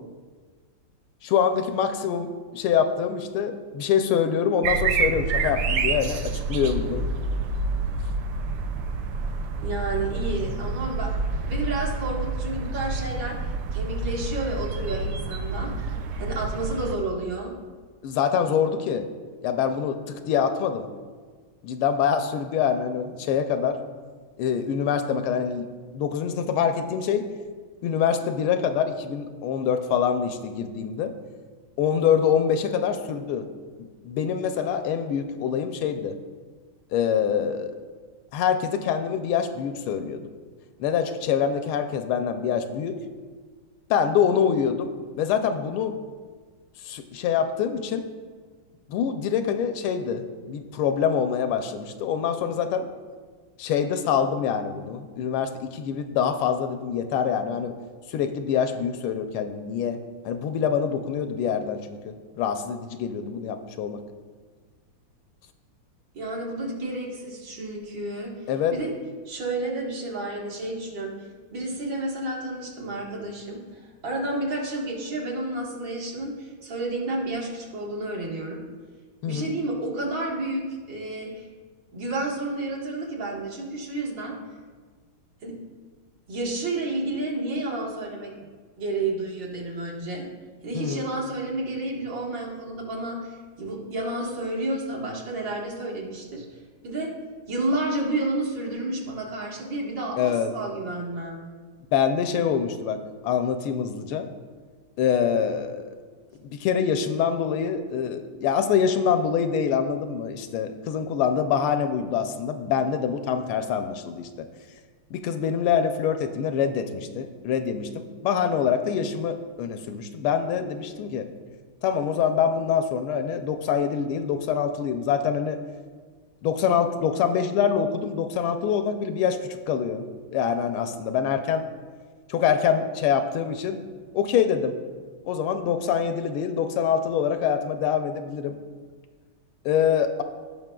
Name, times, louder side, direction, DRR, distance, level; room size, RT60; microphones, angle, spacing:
voice 1, 1.2-7.1 18.0-19.1 19.4-20.9 21.6-23.8 24.4-25.7 25.9-27.3 27.8-31.1 31.8-33.5 33.8-36.2 36.9-37.7 38.3-40.2 40.8-43.0 43.9-44.9 45.2-46.0 46.8-48.0 48.9-52.9 53.6-57.7 58.1-60.0 60.2-64.0 68.5-68.7 79.2-79.5 90.7-91.1 100.2-100.5 101.9-104.3 105.0-105.9 106.4-114.5 115.1-121.3 121.8-125.6 126.4-131.7 132.3-133.8 134.1-134.7 135.2-138.5 139.6-140.2, left 7 dB, 80° left, 8 dB, 1.4 m, -25 dB
sound 1, 4.6-17.0, right 3 dB, 90° right, 0.9 m, -28 dB
voice 2, 9.6-11.1 11.4-13.4 13.7-17.5 66.1-68.9 69.3-71.1 71.5-78.6 79.2-81.5 81.9-84.4 85.4-85.6 86.3-88.4 88.8-90.3 90.6-97.1 97.5-101.4, right 2 dB, 60° right, -3 dB, 2.0 m, -31 dB
16.5 x 5.5 x 2.3 m, 1.5 s
omnidirectional pair, 2.4 m